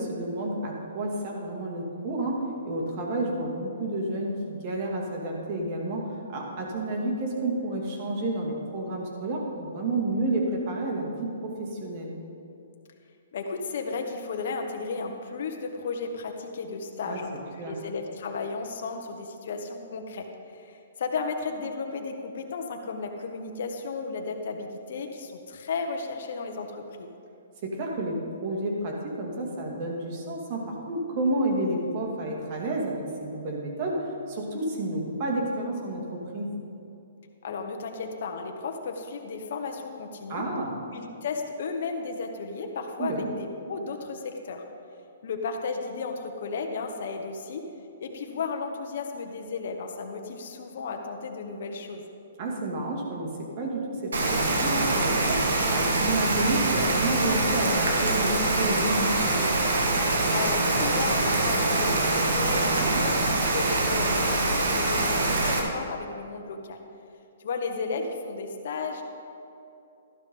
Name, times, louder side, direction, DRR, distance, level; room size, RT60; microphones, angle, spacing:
voice 1, 0.0-12.1 17.0-17.2 17.6-17.8 27.6-36.5 40.3-40.8 43.0-43.3 52.4-59.5 62.7-63.1 65.2-65.3, right 1 dB, 45° right, -1 dB, 2.6 m, -30 dB
voice 2, 13.3-27.1 37.4-40.4 40.9-44.6 45.2-47.7 48.0-52.1 60.3-63.2 63.5-66.8 67.4-69.0, left 4 dB, 60° left, 3 dB, 1.3 m, -34 dB
Rain, 54.1-65.6, right 2 dB, 75° right, 1.9 m, -24 dB
12.5 x 12.0 x 3.9 m, 2.7 s
hypercardioid pair, 140°, 0 cm